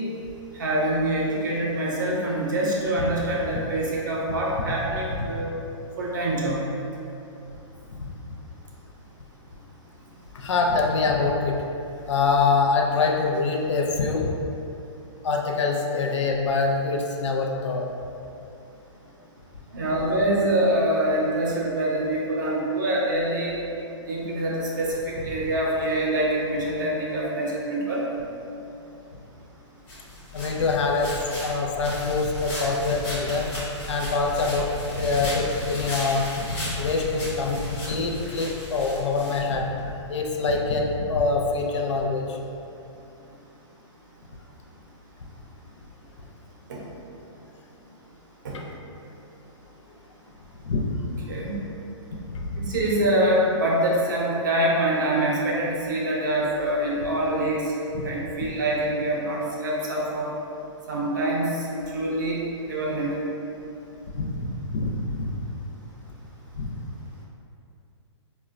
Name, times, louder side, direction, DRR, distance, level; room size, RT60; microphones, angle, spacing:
voice 1, 0.5-5.5 6.0-6.7 19.7-23.5 24.1-28.0 46.7-46.8 48.4-48.6 51.3-51.6 52.6-57.7 58.0-60.3 60.9-61.6 61.9-62.4 62.7-63.3, right 1 dB, 40° right, -3 dB, 0.5 m, -25 dB
voice 2, 10.3-11.6 12.1-14.3 15.2-17.8 30.3-31.1 31.4-33.5 33.9-39.7 40.1-42.2 48.5-48.6 50.6-50.8 52.3-52.6 64.1-64.4 64.7-65.3 66.6-66.7, left 4 dB, 75° left, 0 dB, 0.5 m, -25 dB
sound 1, 29.9-39.9, left 1 dB, 10° left, 0.4 m, -35 dB
4.4 x 2.1 x 2.5 m, 2.7 s
hypercardioid pair, 175°, 16 cm